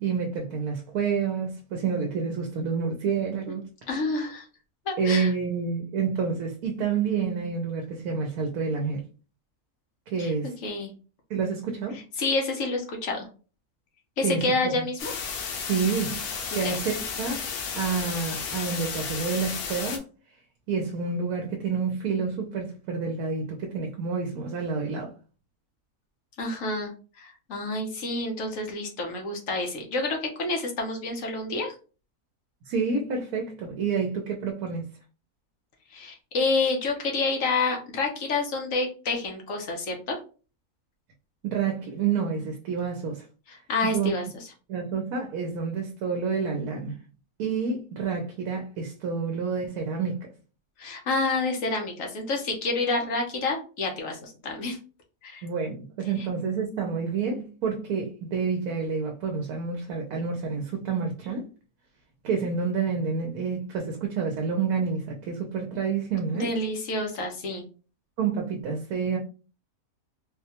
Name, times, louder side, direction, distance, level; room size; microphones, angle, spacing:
voice 1, 0.0-3.7 5.0-9.0 10.1-10.5 11.3-12.0 14.2-14.9 15.6-16.3 16.5-17.4 17.7-20.1 20.7-25.1 32.7-34.9 41.4-43.3 43.8-44.2 44.7-47.0 47.4-50.3 55.4-61.5 62.2-66.5 68.2-69.2, right 5 dB, 75° right, 1.1 m, -28 dB
voice 2, 3.9-4.5 4.9-5.3 10.2-10.3 10.6-10.9 12.2-13.3 14.2-15.1 16.5-16.8 26.4-26.9 27.2-31.7 35.9-40.2 43.7-44.2 50.8-54.8 55.2-55.4 66.3-67.6, left 3 dB, 65° left, 1.2 m, -28 dB
sound 1, 15.0-20.0, left 6 dB, 85° left, 1.2 m, -33 dB
4.0 x 2.2 x 2.8 m
omnidirectional pair, 1.6 m